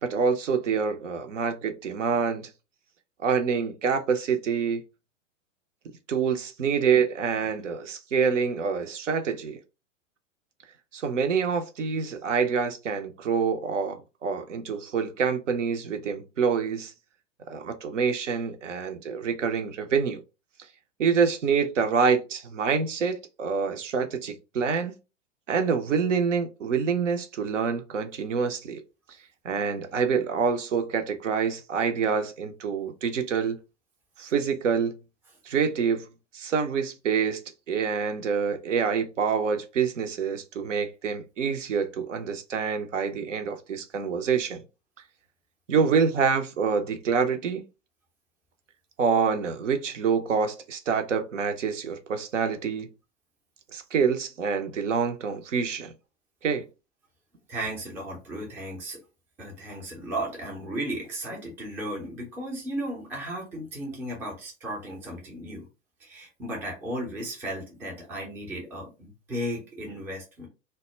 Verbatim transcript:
but also their uh, market demand, earning capacity, tools needed, and uh, scaling uh, strategy. So many of these ideas can grow or, or into full companies with employees, uh, automation, and uh, recurring revenue. You just need the right mindset, a strategic plan, and a willing, willingness to learn continuously. And I will also categorize ideas into digital, physical, creative, service based, and uh, A I powered businesses to make them easier to understand by the end of this conversation. You will have uh, the clarity on which low cost startup matches your personality, skills, and the long term vision. Okay. Thanks a lot, bro. Thanks. Uh, thanks a lot. I'm really excited to learn because, you know, I have been thinking about starting something new, but I always felt that I needed a big investment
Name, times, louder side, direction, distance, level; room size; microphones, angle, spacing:
voice 1, 0.0-2.4 3.2-4.8 6.1-9.6 10.9-16.9 17.5-20.2 21.0-24.9 25.5-28.8 29.4-33.6 34.2-35.0 35.5-36.0 36.3-37.4 37.7-44.6 45.7-47.6 49.0-52.9 53.7-55.9 56.4-56.6, right 6 dB, 70° right, 0.5 m, -26 dB
voice 2, 57.5-59.0 59.4-65.7 66.0-70.5, right 1 dB, 5° right, 0.4 m, -35 dB
2.1 x 2.0 x 3.0 m
figure-of-eight pair, 100°, 39 cm